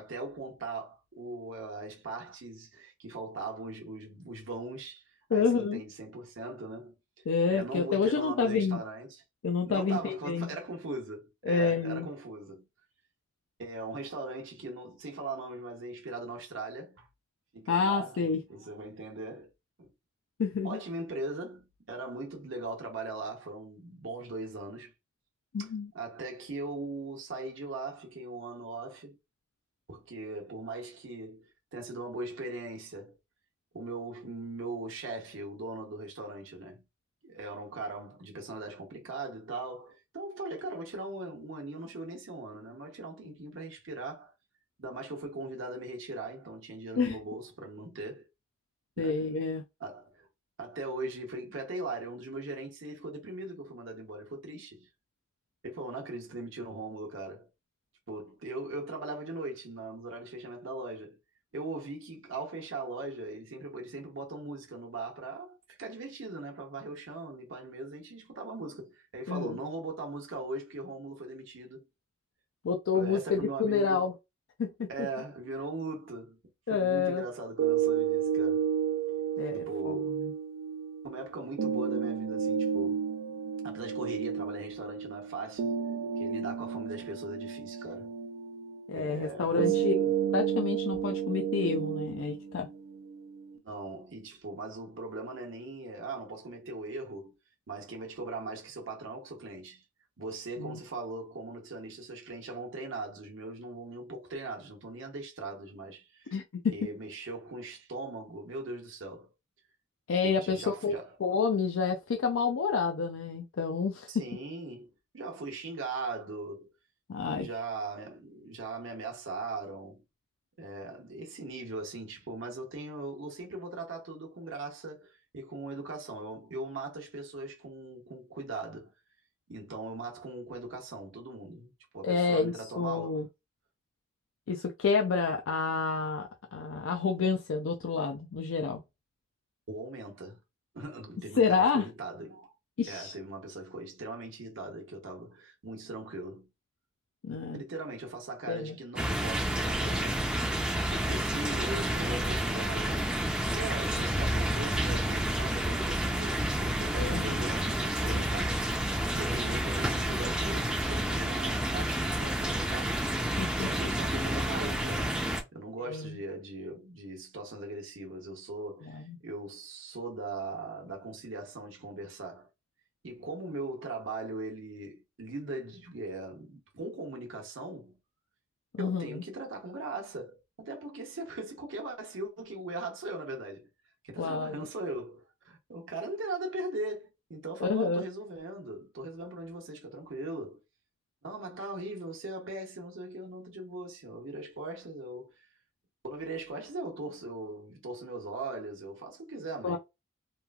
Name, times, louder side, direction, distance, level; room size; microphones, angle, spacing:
voice 1, 0.0-5.0 5.3-6.9 7.5-9.2 9.6-12.7 13.6-17.1 17.5-19.5 19.8-19.9 20.6-24.9 25.6-25.7 25.9-29.2 29.9-31.5 31.7-33.2 33.7-36.8 37.2-44.3 44.8-48.3 49.0-49.3 49.8-50.3 50.6-54.9 55.6-57.5 58.1-61.2 61.5-71.9 72.9-74.0 74.9-76.4 76.7-78.7 79.5-80.2 81.0-83.0 83.6-85.7 86.2-88.1 89.0-90.1 93.6-97.4 97.7-99.8 100.2-106.4 106.7-109.3 110.2-111.2 114.1-116.7 117.4-120.0 120.6-128.9 129.5-133.2 139.7-140.4 140.7-142.5 142.9-146.5 147.5-150.6 150.9-158.6 159.1-163.1 163.6-172.5 173.0-178.0 178.8-183.7 184.0-190.6 191.2-195.3 196.0-199.8, right 2 dB, 70° right, 0.8 m, -40 dB
voice 2, 5.3-5.8 7.3-8.8 9.4-10.5 11.4-12.1 17.7-18.4 20.4-20.8 25.5-25.9 47.0-47.2 49.0-49.6 69.3-69.6 72.6-74.1 74.6-74.9 76.7-77.2 79.4-79.6 79.8-80.3 88.9-90.0 90.3-92.7 100.6-100.8 106.3-106.7 110.1-110.9 111.2-114.2 117.1-117.5 132.0-133.3 134.5-138.8 141.4-141.9 142.8-143.1 147.2-147.6 148.5-148.8 157.0-157.4 163.4-163.7 165.8-166.2 168.8-169.2 178.7-179.2 184.2-184.6 187.6-188.0 199.6-199.8, left 5 dB, 75° left, 0.4 m, -29 dB
sound 1, 77.6-93.6, right 8 dB, 90° right, 0.3 m, -32 dB
sound 2, 149.0-165.4, right 1 dB, 5° right, 0.4 m, -30 dB
3.0 x 2.4 x 2.3 m
head